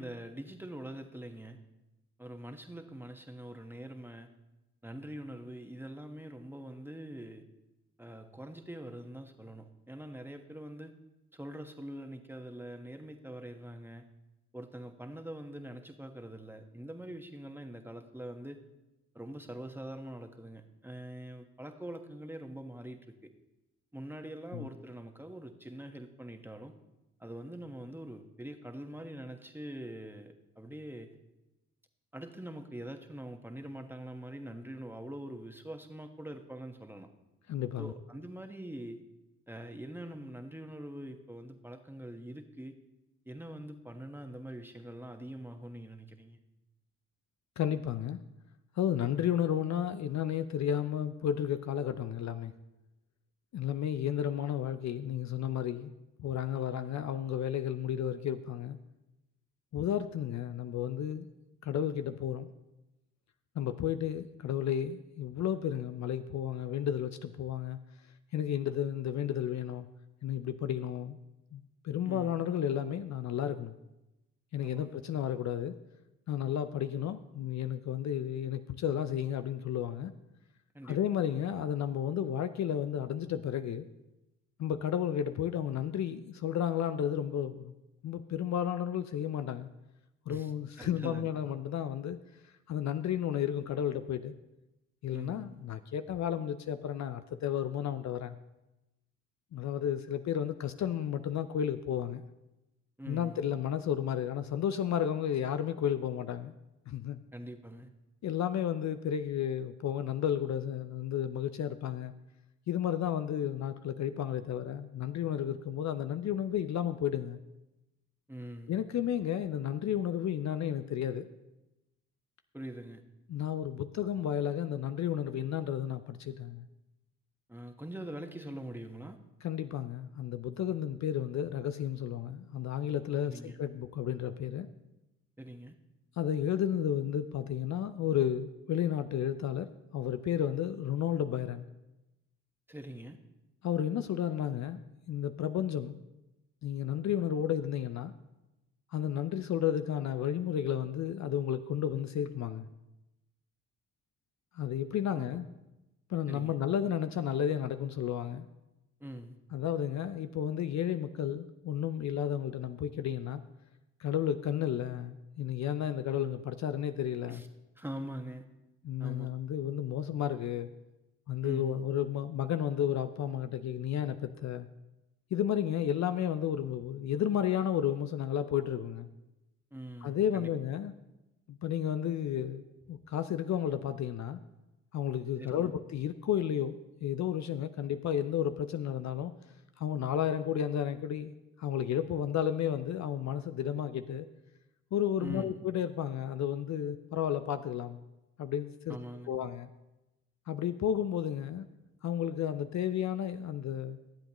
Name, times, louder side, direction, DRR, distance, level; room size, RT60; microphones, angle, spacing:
voice 1, 0.0-1.6 2.2-4.3 4.8-7.5 8.0-10.9 11.3-14.1 14.5-18.6 19.1-23.3 23.9-26.7 27.2-31.2 32.1-37.1 37.8-39.0 39.5-42.7 43.2-46.4 56.5-56.9 72.0-72.4 74.6-75.0 80.7-81.0 90.3-90.5 90.8-91.3 95.1-95.6 103.0-103.5 107.3-107.9 118.3-118.8 122.5-123.0 127.5-129.2 133.2-133.6 135.4-135.8 142.7-143.2 155.1-155.4 156.3-156.6 159.0-159.4 167.3-167.5 167.7-168.5 169.0-169.3 171.4-171.8 179.7-180.5 185.4-185.7 195.2-195.6 198.9-199.3, right 1 dB, 5° right, 5 dB, 1.4 m, -44 dB
voice 2, 37.5-37.9 47.6-48.2 48.8-52.5 53.5-55.9 56.2-58.8 59.7-61.3 61.6-62.5 63.6-67.8 68.3-69.9 70.2-71.2 71.5-73.8 74.5-75.7 76.3-80.1 80.8-83.9 84.6-87.7 88.0-89.7 90.3-92.2 92.7-94.3 95.0-98.3 99.5-102.2 103.1-106.5 106.9-107.2 108.2-112.1 112.7-117.4 118.7-121.3 123.3-126.7 129.4-134.7 136.2-141.7 143.6-144.8 145.1-146.0 146.6-148.1 148.9-152.7 154.5-155.5 156.1-158.5 159.5-163.4 164.0-167.4 168.8-170.7 171.3-174.7 175.3-179.1 180.0-180.9 181.5-182.6 182.9-184.4 184.9-189.3 189.8-191.3 191.6-194.3 194.9-198.0 198.4-199.0 199.3-199.7 200.5-201.7 202.0-204.0, left 10 dB, 55° left, 11 dB, 0.6 m, -32 dB
21.5 x 7.9 x 3.0 m, 0.96 s
hypercardioid pair, 45°, 34 cm